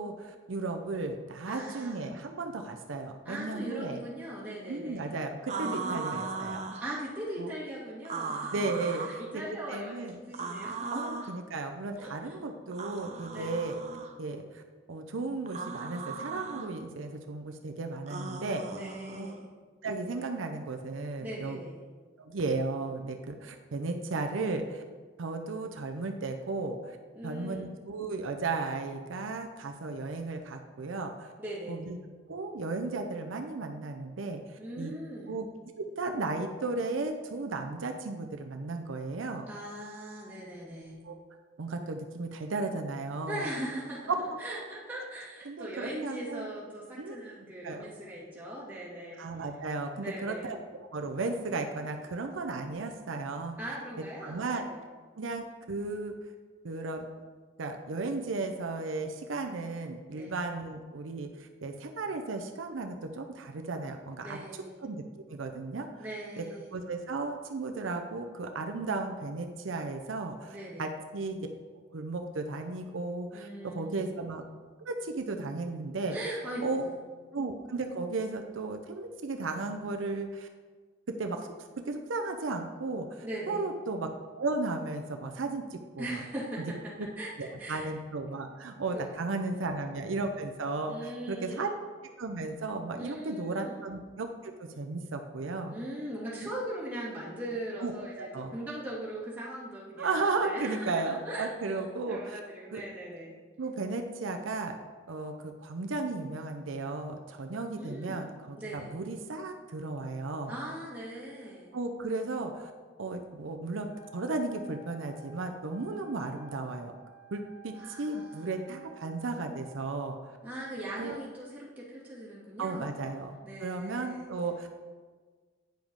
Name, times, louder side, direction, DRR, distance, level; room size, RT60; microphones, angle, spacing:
voice 1, 0.0-4.0 4.7-6.6 7.4-7.5 8.5-9.2 9.7-10.2 10.9-13.8 14.2-14.6 14.9-18.6 19.2-19.3 19.8-21.6 22.2-24.8 25.2-27.0 27.2-31.3 31.7-32.0 32.3-34.9 35.3-35.5 35.8-39.5 41.0-41.1 41.6-43.5 44.1-44.4 45.5-46.5 47.0-47.2 47.6-47.9 49.2-50.6 50.9-53.6 54.2-54.7 55.2-56.2 56.6-57.1 57.6-64.4 64.8-65.0 65.3-66.0 66.4-66.5 66.7-71.5 71.9-74.4 74.8-76.2 76.6-76.8 77.3-80.5 81.1-81.5 81.9-84.1 84.4-86.1 87.0-87.1 87.4-91.7 92.2-95.7 96.4-96.5 97.8-97.9 98.2-98.6 100.0-102.4 102.7-102.8 103.6-104.8 105.1-110.5 111.7-112.7 113.0-116.9 117.3-120.2 121.0-121.2 122.6-124.7, right 3 dB, 75° right, 5 dB, 0.6 m, -35 dB
voice 2, 1.4-2.1 3.2-5.2 5.6-6.1 6.8-8.5 8.9-10.9 12.0-12.3 13.3-13.6 18.7-19.5 21.2-21.8 27.1-27.7 31.4-31.9 34.6-35.4 39.5-41.0 43.3-44.1 44.4-49.3 49.9-50.5 53.6-54.8 60.1-60.4 64.2-64.8 66.0-66.7 70.5-70.9 73.3-74.0 76.1-76.9 83.2-83.6 86.0-86.8 87.2-87.9 88.9-89.2 89.5-89.6 90.9-91.7 93.0-93.8 95.7-101.5 102.1-103.3 107.8-108.3 108.6-109.0 110.5-111.7 117.7-118.5 120.4-123.0 123.4-124.3, right 1 dB, 10° right, -8 dB, 2.2 m, -40 dB
sound 1, 5.5-6.9 8.0-9.2 10.3-11.3 12.7-14.1 15.5-16.7 18.1-19.4, right 4 dB, 35° right, 0.5 m, -38 dB
Wind instrument woodwind instrument, 113.8-120.0, right 4 dB, 25° left, 1.8 m, -53 dB
9.1 x 5.0 x 5.3 m, 1.5 s
head